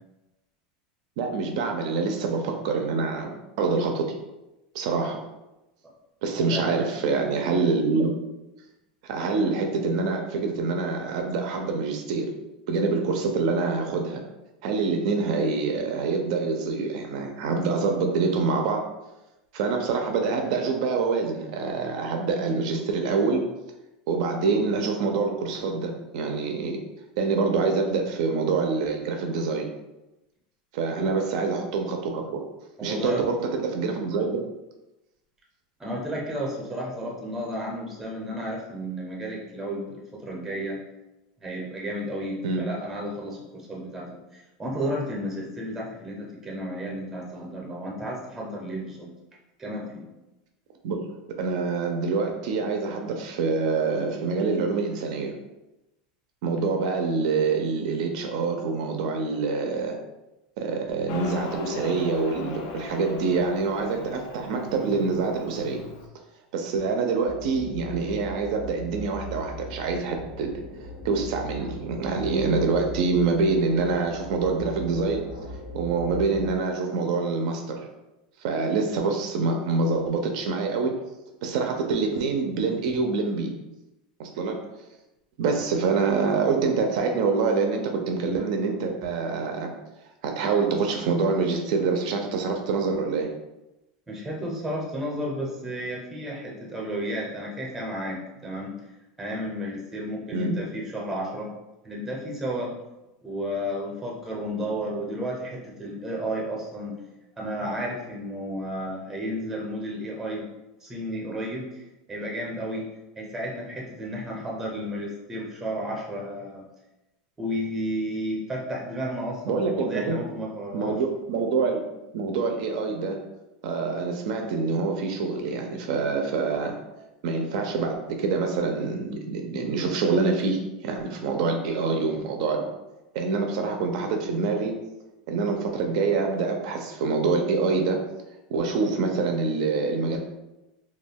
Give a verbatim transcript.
لا مش بعمل، انا لسه بفكر ان انا اخد الخطوه دي بصراحه. بس مش عارف يعني هل هل حته ان انا فكره ان انا ابدا احضر ماجستير بجانب الكورسات اللي انا هاخدها، هل الاثنين هي... هيبدا يز... يعني هبدا اظبط دنيتهم مع بعض. فانا بصراحه بدا هبدا اشوف بقى واوازن، آه، هبدا الماجستير الاول وبعدين اشوف موضوع الكورسات ده يعني، لاني برضو عايز ابدا في موضوع ال- الجرافيك ديزاين. فانا بس عايز احطهم خطوه خطوه. مش انت قلت والله برضه تبدا في الجرافيك ديزاين ده؟ انا قلت لك كده، بس بصراحه صرفت النظر عنه بسبب ان انا عارف ان مجال الكلاود الفتره الجايه هيبقى جامد قوي. امم. فلا انا عايز اخلص الكورسات بتاعتي. وانت دورك الماجستير بتاعتك اللي انت بتتكلم عليها اللي انت عايز تحضر لها، وانت عايز تحضر ليه بالظبط؟ كلام فيه. بص، انا دلوقتي عايز احضر في في مجال العلوم الانسانيه. موضوع بقى الاتش ار وموضوع ال- آه، النزاعات الاسريه وال- والحاجات دي يعني، وعايز أكت- افتح مكتب للنزاعات الاسريه. بس انا دلوقتي يعني ايه، عايز ابدا الدنيا واحده واحده، مش عايزها ت- ت- توسع مني. يعني انا دلوقتي ما بين ان انا اشوف موضوع الجرافيك ديزاين وما بين ان انا اشوف موضوع الماستر. فلسه بص ما ما ظبطتش معايا قوي. بس انا حاطط الاتنين بلان ايه وبلان بي، وصل لك؟ بس فانا قلت انت هتساعدني والله، لان انت كنت مكلمني ان انت آه، هتحاول تخش في موضوع الماجستير ده، بس مش عارف انت صرفت نظر ولا ايه. مش حته صرفت نظر، بس هي في حته اولويات. انا كده كده معاك تمام. هنعمل ماجستير ممكن مم. نبدا فيه في شهر عشرة، هنبدا فيه سوا و- ونفكر وندور. ودلوقتي حته الاي اي اصلا انا عارف انه آه، هينزل موديل اي اي صيني قريب، هيبقى جامد قوي. هيساعدنا في حته ان احنا نحضر للماجستير في شهر عشرة، ويفتح دماغنا اصلا بقول في لك ايه، مواضيع احنا صحيح، ممكن ما موضوع نقراهاش. موضوع ال- موضوع الاي اي ده، آه، انا سمعت ان هو فيه شغل يعني، ف ف ما ينفعش بعد كده مثلا ن- ن- نشوف شغلنا فيه، يعني في موضوع الاي اي وموضوع ال... لان انا بصراحة كنت حاطط في دماغي ان انا الفترة الجاية ابدا ابحث في موضوع الاي اي ده، واشوف مثلا ال- المجالات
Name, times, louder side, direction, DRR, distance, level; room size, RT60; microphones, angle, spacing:
voice 1, 1.2-4.1 4.7-5.2 6.2-8.1 9.0-12.3 12.7-14.2 14.6-18.8 19.5-23.4 24.1-26.8 27.2-29.7 30.7-32.4 32.8-34.4 42.4-42.7 50.8-51.0 51.4-55.3 56.4-60.0 60.6-65.8 66.5-70.5 71.0-75.2 75.7-77.8 78.4-80.9 81.4-83.5 84.2-84.6 85.4-89.7 90.2-93.3 100.3-100.6 119.5-120.2 120.7-121.8 122.1-123.2 123.6-126.7 127.2-132.7 133.1-134.7 135.3-138.0 138.5-140.2, right 4 dB, 60° right, 3 dB, 0.4 m, -26 dB
voice 2, 6.4-6.9 31.0-31.1 32.8-33.2 35.8-40.8 41.4-49.1 49.6-50.0 94.1-98.7 99.2-101.5 101.8-102.7 103.2-107.0 107.4-110.5 110.8-111.8 112.1-112.9 113.2-116.6 117.4-121.0, equal, 5° right, -2 dB, 0.6 m, -32 dB
Motorcycle, 61.1-66.1, left 4 dB, 45° left, 0.4 m, -38 dB
sound 1, 67.2-76.5, left 1 dB, 85° left, 0.9 m, -39 dB
2.2 x 2.2 x 3.4 m, 0.97 s
supercardioid pair, 160°, 4 cm